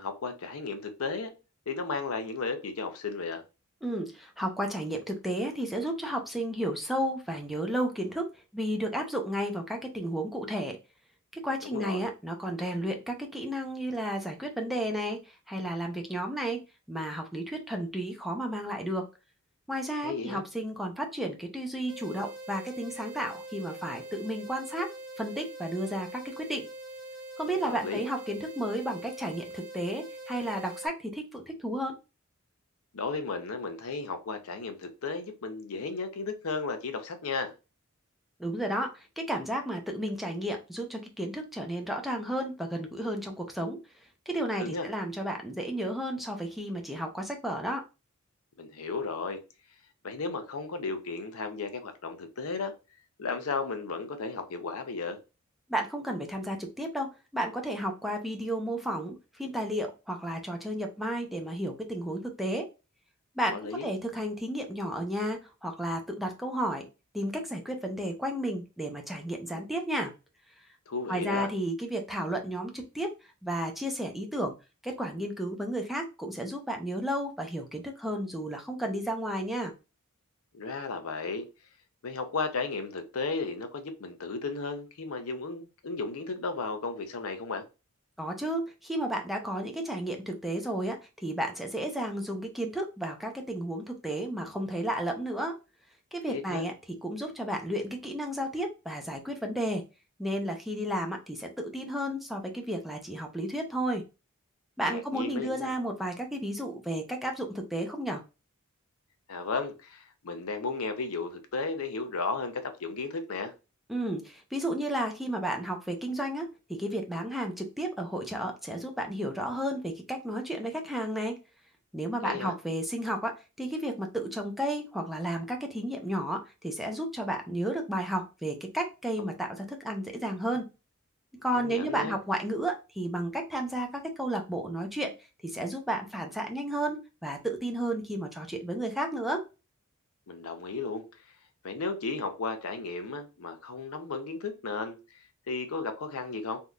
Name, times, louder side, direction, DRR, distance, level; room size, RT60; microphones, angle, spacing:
voice 1, 0.0-1.3 1.7-3.4 11.6-12.0 20.0-20.4 27.6-28.0 32.9-37.5 44.6-44.9 48.6-49.4 50.0-52.7 53.2-55.2 63.5-63.9 70.9-71.5 80.5-81.5 82.0-87.6 96.3-96.6 104.9-105.7 109.3-113.5 122.2-122.5 129.2-129.3 131.6-132.1 140.3-141.0 141.6-145.0 145.5-146.6, left 4 dB, 80° left, 7 dB, 0.6 m, -34 dB
voice 2, 3.8-10.8 11.3-15.2 15.5-16.6 16.9-19.1 19.7-24.9 25.2-26.7 27.4-32.0 38.4-43.8 44.3-47.8 55.7-62.7 63.4-66.9 67.1-70.1 71.1-73.1 73.4-74.5 74.8-79.7 88.2-95.6 96.1-96.7 97.0-99.8 100.2-104.0 104.8-108.2 113.9-121.4 121.9-130.7 131.4-135.1 135.4-139.4, right 1 dB, ahead, 2 dB, 0.6 m, -33 dB
sound 1, 21.9-30.9, right 1 dB, 65° right, 1.0 m, -43 dB
3.5 x 2.7 x 2.3 m, 0.28 s
head